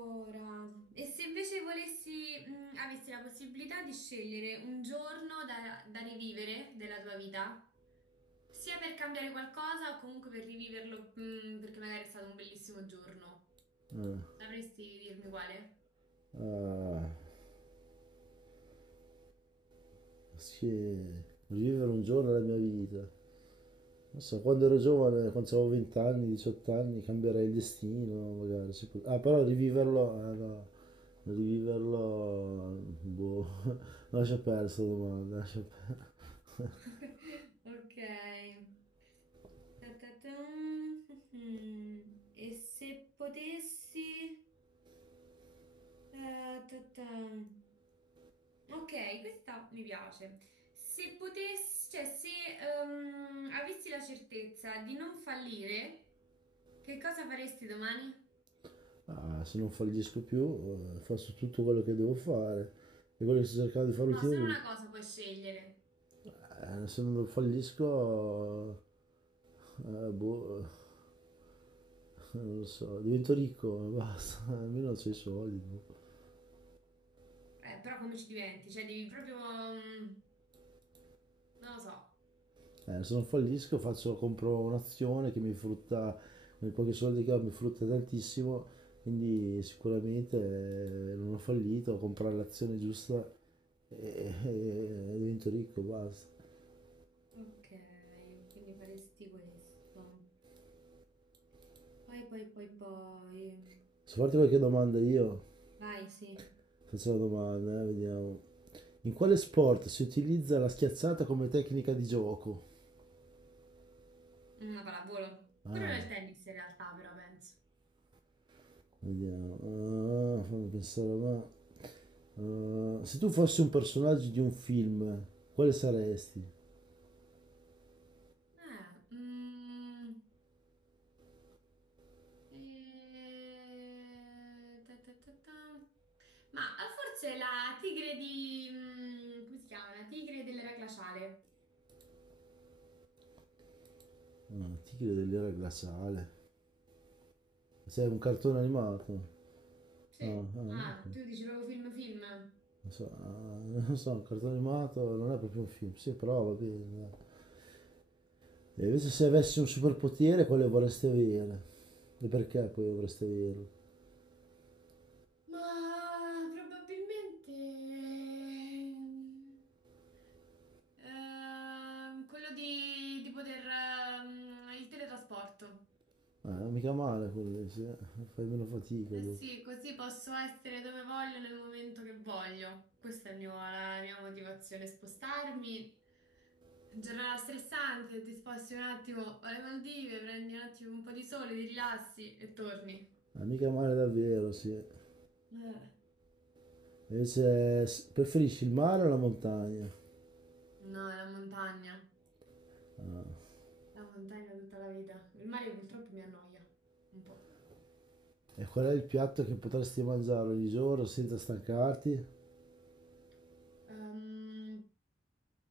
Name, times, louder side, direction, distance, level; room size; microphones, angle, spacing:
voice 1, 0.0-7.7 8.5-13.4 14.4-15.7 36.7-38.8 39.8-44.5 46.1-47.7 48.7-50.5 50.9-56.0 56.8-58.3 64.1-65.7 77.6-80.3 81.6-82.1 97.3-99.7 99.9-100.3 102.1-103.9 105.8-106.5 114.6-117.5 128.5-130.3 132.5-135.9 136.2-141.4 150.1-152.5 165.5-169.7 171.0-175.9 179.1-185.9 186.9-193.1 195.5-195.9 200.8-202.1 203.9-206.7 207.1-207.4 213.9-214.8, right 2 dB, 70° right, 1.2 m, -44 dB
voice 2, 13.9-14.3 16.3-17.2 20.4-21.2 21.5-23.1 24.1-30.7 31.3-36.8 59.1-62.7 63.2-64.5 66.5-68.8 69.6-70.8 72.2-75.8 82.9-88.6 89.1-93.3 93.9-96.2 104.1-105.4 106.9-108.4 108.7-112.6 115.7-116.0 119.0-121.5 121.8-122.0 122.4-125.3 125.6-126.5 144.5-146.3 147.9-149.3 150.2-150.9 152.9-157.8 158.8-161.6 162.2-163.7 176.4-179.4 193.4-194.8 197.1-200.0 203.0-203.4 208.6-212.3, right 3 dB, 25° right, 0.3 m, -33 dB
4.1 x 3.7 x 3.3 m
head